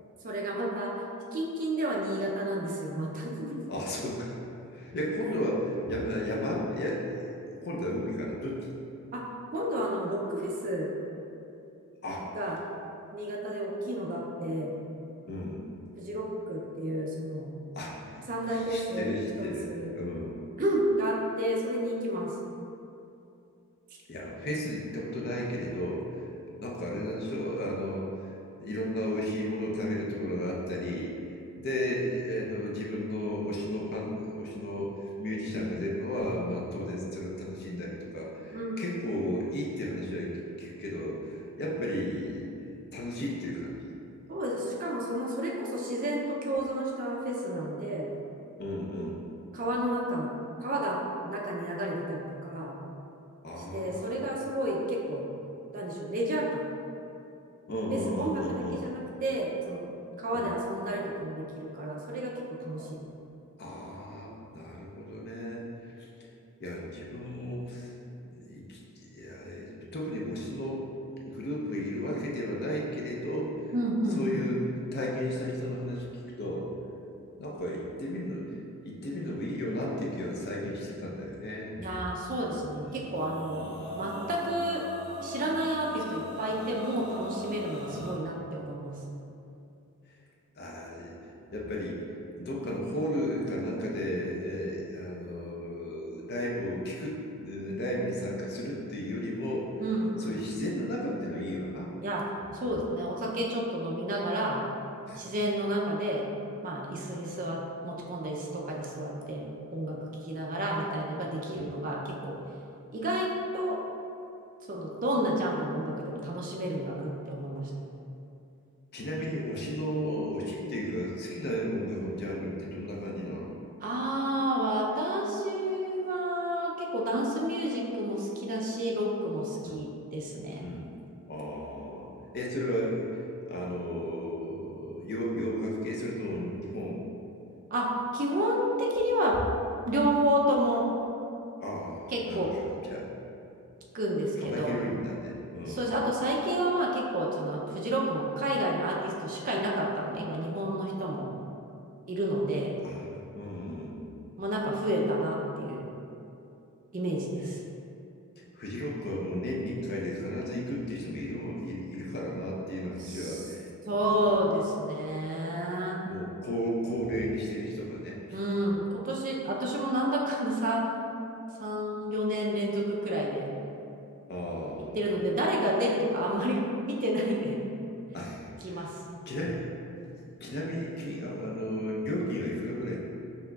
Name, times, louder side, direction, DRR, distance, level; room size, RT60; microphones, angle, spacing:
voice 1, 0.2-0.9 1.3-3.7 9.1-9.2 9.5-10.9 12.3-12.6 13.1-14.7 16.0-17.5 18.3-19.9 20.6-22.3 38.5-38.8 44.3-48.1 49.5-50.3 50.6-51.0 51.2-52.7 53.7-55.2 55.7-56.6 57.9-59.9 60.2-63.1 73.7-74.4 81.8-83.6 83.9-84.8 85.2-88.9 99.8-100.4 102.0-102.2 102.6-104.6 105.2-106.3 106.6-107.6 107.8-112.4 112.9-113.3 113.5-113.8 114.7-117.7 123.8-130.6 137.7-137.9 138.1-139.4 139.9-140.9 142.1-142.5 143.9-144.7 145.7-151.3 152.1-152.7 154.4-155.8 156.9-157.6 163.0-163.4 163.9-166.0 168.3-170.8 171.6-173.5 174.9-177.6 178.6-179.0, right 1 dB, 35° right, -2 dB, 0.4 m, -30 dB
voice 2, 3.7-4.4 4.7-7.0 7.3-8.7 12.0-12.3 15.3-15.6 17.7-20.4 24.1-26.1 26.6-28.1 28.6-31.1 31.6-40.3 40.6-42.5 42.9-43.9 48.6-49.2 53.4-54.3 57.7-58.9 60.3-60.5 62.8-62.9 63.6-65.9 66.2-66.3 66.6-67.9 68.3-70.9 71.2-73.5 74.2-76.1 76.4-76.7 77.4-81.8 83.6-83.8 87.9-88.0 90.6-92.0 92.4-99.8 100.2-102.0 105.1-105.3 111.5-111.8 118.9-123.5 129.6-129.8 130.6-130.9 131.3-133.1 133.5-137.0 141.6-143.1 144.4-145.9 152.8-154.4 158.6-163.7 164.5-164.6 166.0-168.4 174.3-175.0 178.1-178.9 179.3-179.7 180.2-183.0, equal, 45° left, -3 dB, 0.6 m, -34 dB
Male singing, 82.8-88.1, equal, 80° left, 1.4 m, -40 dB
5.9 x 2.9 x 2.3 m, 2.7 s
head